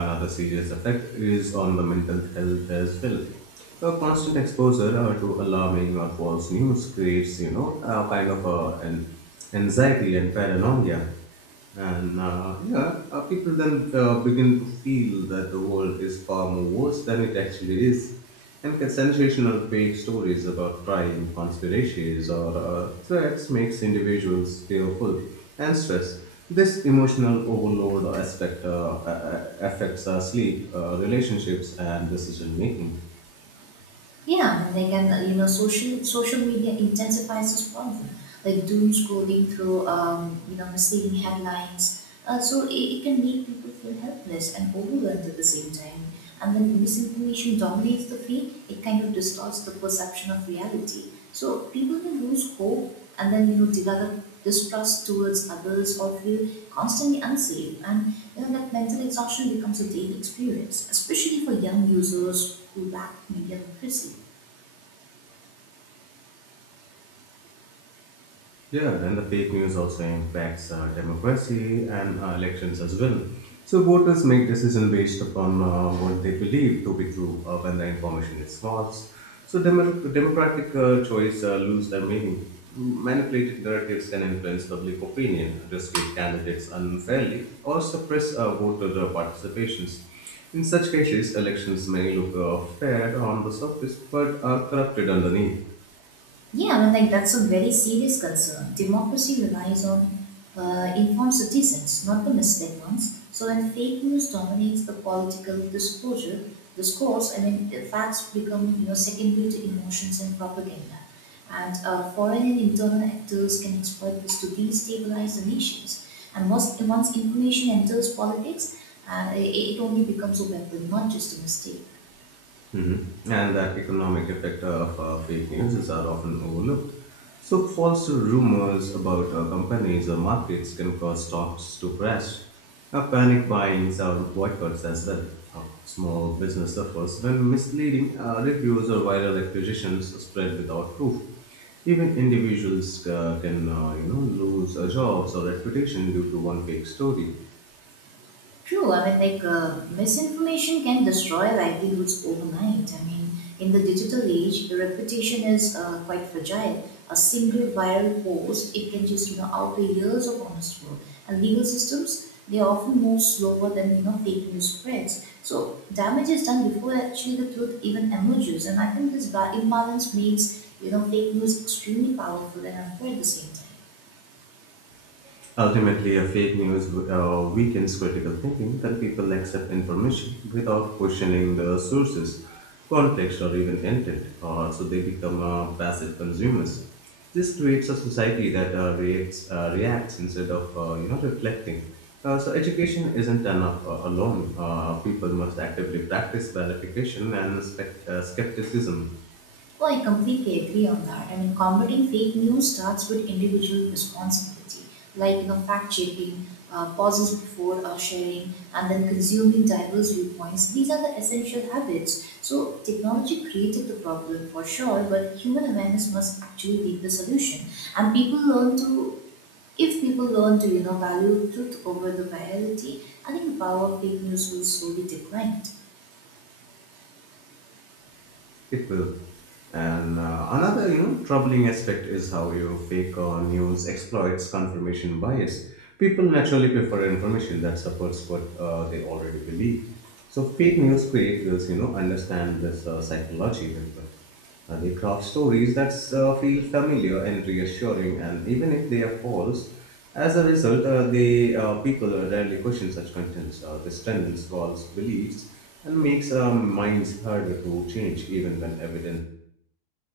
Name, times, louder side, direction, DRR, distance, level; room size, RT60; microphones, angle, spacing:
voice 1, 0.0-3.2 3.6-9.0 9.5-11.0 11.7-18.1 18.6-25.2 25.6-26.1 26.5-32.9 68.7-82.4 82.7-95.5 122.7-126.8 127.4-132.4 132.9-135.2 135.5-135.7 136.0-141.2 141.5-147.3 175.6-186.8 187.3-191.8 192.2-199.0 228.7-229.1 229.7-239.8 240.3-244.1 244.7-249.7 250.1-255.3 255.8-259.2, right 3 dB, 20° right, -1 dB, 0.4 m, -24 dB
voice 2, 34.3-38.1 38.4-41.9 42.3-43.6 43.8-46.1 46.4-48.0 48.3-48.4 48.8-51.0 51.4-52.8 53.2-54.1 54.4-56.4 56.7-58.0 58.4-62.5 62.8-64.0 96.5-100.1 100.6-103.0 103.3-104.7 105.0-106.4 106.8-110.9 111.5-115.9 116.3-118.5 119.1-121.7 148.7-153.3 153.6-156.8 157.1-158.6 158.9-161.0 161.3-162.2 162.5-165.0 165.4-165.6 165.9-170.5 170.8-173.5 199.8-204.4 205.2-206.4 206.7-207.3 207.6-211.0 211.3-212.1 212.4-216.3 216.6-219.1 219.8-222.9 223.2-225.0 225.3-225.5, right 3 dB, 45° right, 2 dB, 0.9 m, -24 dB
4.2 x 2.1 x 2.6 m, 0.67 s
hypercardioid pair, 105°, 30 cm